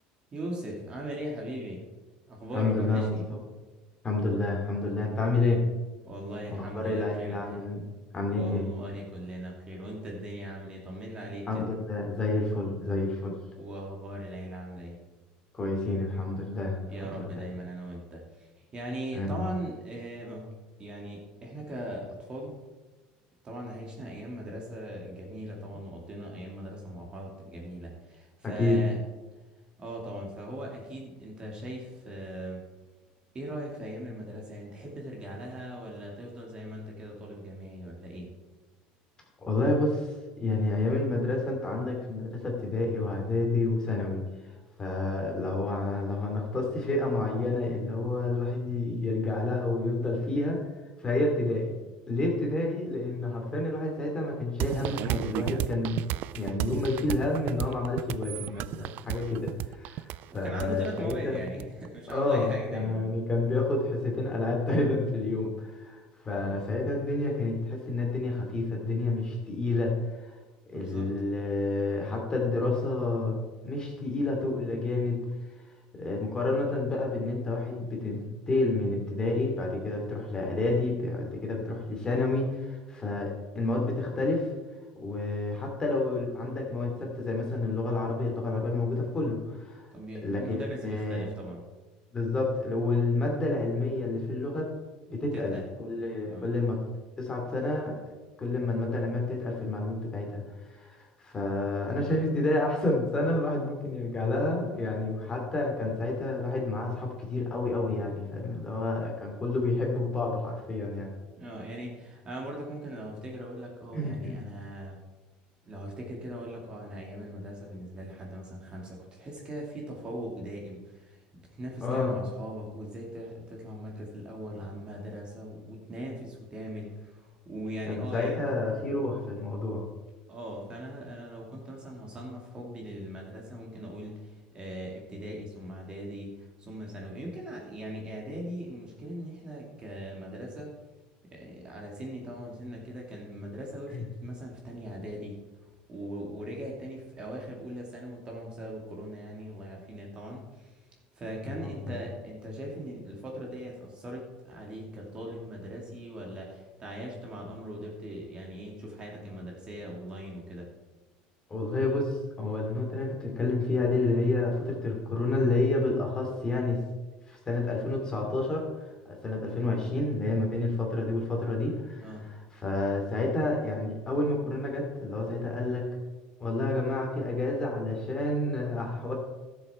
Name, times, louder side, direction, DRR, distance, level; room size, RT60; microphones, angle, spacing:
voice 1, 0.3-1.8 2.3-3.2 6.0-7.6 8.3-11.7 13.6-15.0 16.9-20.5 20.8-22.6 23.4-29.0 29.8-32.6 33.3-38.3 60.3-63.1 66.4-66.6 70.7-71.2 89.9-91.6 95.3-95.6 96.2-96.5 111.4-115.0 115.7-128.4 130.3-140.7 141.3-145.4 145.9-150.7 151.1-160.7 172.0-172.3, equal, 25° right, -1 dB, 2.6 m, -40 dB
voice 2, 2.5-3.4 4.0-5.6 6.7-7.8 8.1-8.7 11.5-13.4 15.5-17.4 19.1-19.5 28.6-28.8 39.4-40.1 40.4-44.2 44.8-50.6 51.0-51.8 52.1-56.0 56.3-60.1 60.3-61.4 62.1-69.9 70.2-70.4 70.7-75.2 76.0-84.5 85.0-89.9 90.2-91.3 92.1-94.7 95.1-96.8 97.2-98.1 98.4-111.1 113.9-114.5 121.8-122.1 127.9-129.8 143.9-144.0 151.6-151.9 161.5-166.8 167.3-168.6 169.0-175.9 176.4-179.1, left 2 dB, 20° left, 0 dB, 2.8 m, -29 dB
sound 1, 54.6-62.1, right 14 dB, 60° right, 0.3 m, -33 dB
12.0 x 7.2 x 4.5 m, 1.2 s
supercardioid pair, 120°, 3 cm